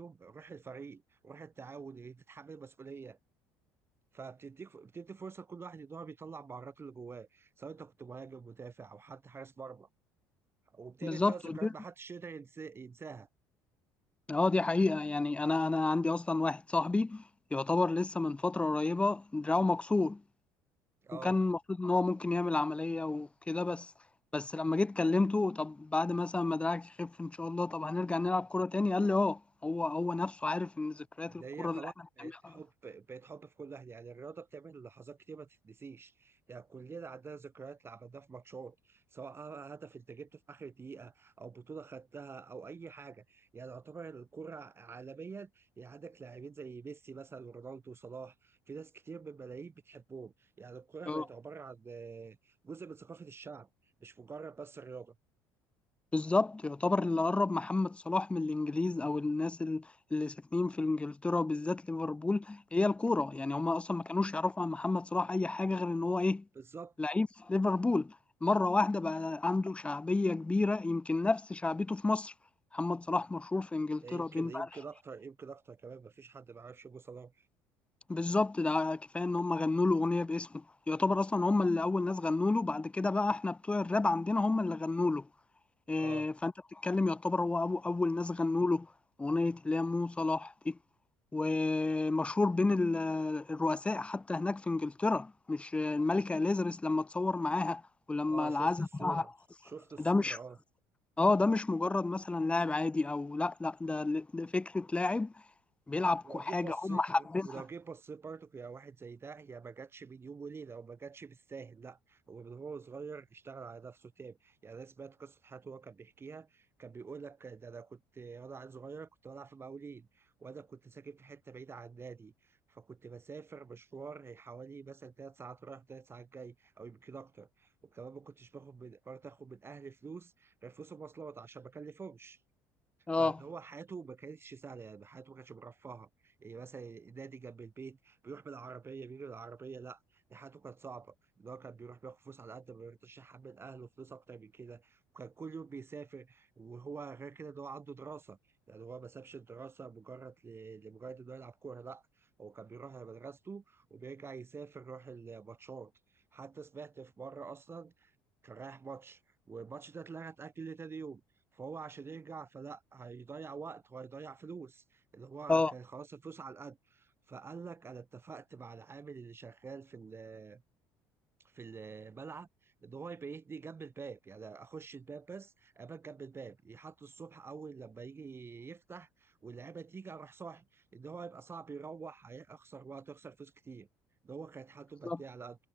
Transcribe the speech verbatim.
روح الفريق، روح التعاون، إن انت تتحمل مسؤوليه. فبتديك بتدي فرصه لكل واحد ان هو بيطلع المهارات اللي جواه، سواء انت كنت مهاجم، مدافع، او حتى حارس مرمى. وبتعمل فيها بالظبط. ذكريات ما حدش يقدر ينسى- ينساها. اه دي حقيقة. يعني انا انا عندي اصلا واحد صاحبي يعتبر لسه من فترة قريبة دراعه مكسور، وكان اه. المفروض ان هو ممكن يعمل عملية وكده. بس بس لما جيت كلمته، طب بعد مثلا ما دراعك يخف ان شاء الله، طب هنرجع نلعب كورة تاني؟ قال لي اه، هو هو نفسه عارف ان ذكريات اللي هي الكورة اللي احنا خلاص بقت بنعملها. حب، بقت حب في كل واحد. يعني الرياضة بتعمل لحظات كتير ما تتنسيش. يعني كلنا عندنا ذكريات اللي عملناها في ماتشات، سواء هدف انت جبته في آخر دقيقة، أو بطولة خدتها، أو أي حاجة. يعني يعتبر الكرة عالميا، يعني عندك لاعبين زي ميسي مثلا ورونالدو وصلاح، في ناس كتير من ملايين بتحبهم. يعني الكرة اه بقت عبارة عن آه، جزء من ثقافة الشعب، مش مجرد بس الرياضة. بالظبط. يعتبر اللي قرب محمد صلاح من الانجليز او الناس ال- اللي ساكنين في انجلترا وبالذات ليفربول هي الكورة. يعني هم اصلا ما كانوش يعرفوا عن محمد صلاح اي حاجة غير ان هو ايه، بالظبط. لعيب في ليفربول. مرة واحدة بقى عنده شعبية كبيرة، يمكن نفس شعبيته في مصر. محمد صلاح مشهور في انجلترا يمكن بين بقى. يمكن أكتر يمكن أكتر كمان، مفيش حد ما يعرفش أبو صلاح. بالظبط. ده كفاية ان هم غنوا له اغنية باسمه. يعتبر اصلا هم اللي اول ناس غنوا له، بعد كده بقى احنا بتوع الراب عندنا هم اللي غنوا له. إيه، اه. فانت بتتكلم يعتبر هو أبو اول ناس غنوا له اغنيه اللي هي مو صلاح دي. ومشهور بين ال- الرؤساء حتى هناك في انجلترا، مش الملكه اليزابيث لما تصور معاها ولما اه، شفت العزاء بتاعها. الصورة شفت ده الصورة مش اه. اه ده مش مجرد مثلا لاعب عادي او لا لا، ده ده فكره لاعب بيلعب كو- ولو جيت حاجه هم بصيت ولو حابينها. جيت بصيت برضه يا واحد زي ده، هي ما جاتش من يوم وليلة، وما جاتش بالساهل، لا. هو من هو صغير اشتغل على نفسه تاني. يعني أنا سمعت قصة حياته، هو كان بيحكيها. كان بيقول لك ده أنا كنت وأنا عيل صغير كنت بلعب في مقاولين، وأنا كنت ساكن في حتة بعيدة عن النادي. فكنت بسافر مشوار حوالي مثلا تلات ساعات رايح تلات ساعات جاي، أو يمكن أكتر. وكمان ما كنتش باخد من برضه آخد من أهلي فلوس غير فلوس المواصلات عشان ما أكلفهمش. فاللي اه هو حياته ما كانتش سهله، يعني حياته ما كانتش مرفهه. يعني مثلا النادي جنب البيت، بيروح بالعربيه بيجي بالعربيه، لا. دي حياته كانت صعبه، اللي هو كان بيروح بياخد فلوس على قد ما يرضاش يحمل اهله فلوس اكتر من كده. وكان كل يوم بيسافر. وهو غير كده ان هو عنده دراسه. يعني هو ما سابش الدراسه مجرد ل- لمجرد انه يلعب كوره، لا. هو كان بيروح على مدرسته، وبيرجع يسافر يروح الماتشات. حتى سمعت في مره اصلا كان رايح ماتش، والماتش ده اتلغى اتأجل لتاني يوم. فهو عشان يرجع فلا هيضيع وقت وهيضيع فلوس، اللي هو اه كان خلاص الفلوس على القد. فقال لك انا اتفقت مع العامل اللي شغال في ال- في الملعب، ان هو يبقى يهدي جنب الباب. يعني اخش الباب بس ابات جنب الباب، يحط الصبح اول لما يجي يفتح واللعيبه تيجي اروح صاحي. ان هو يبقى صعب يروح، هيخسر وقت، يخسر فلوس كتير. ده هو كانت حالته الماديه بالظبط. على قد.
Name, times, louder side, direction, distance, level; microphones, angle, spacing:
voice 1, 0.0-3.2 4.1-9.9 10.7-13.3 21.0-21.4 31.3-53.7 54.0-55.1 66.5-66.9 74.0-77.5 86.0-86.3 98.3-98.7 99.0-99.3 99.6-100.6 106.2-132.4 133.1-148.4 148.7-158.1 158.4-159.2 159.5-161.2 161.5-170.6 171.4-183.9 184.2-185.6, right 5 dB, 25° right, 3.4 m, -47 dB
voice 2, 11.0-11.7 14.3-17.2 17.5-20.2 21.2-23.9 24.3-31.9 32.2-32.3 51.1-51.2 56.1-66.4 67.0-68.1 68.4-72.3 72.7-74.7 78.1-85.3 85.9-88.9 89.2-90.8 91.3-97.8 98.1-99.2 100.0-100.4 101.2-105.3 105.9-107.5 133.1-133.4 165.5-165.7 185.0-185.2, left 3 dB, 15° left, 0.6 m, -31 dB
supercardioid pair, 95°, 9 cm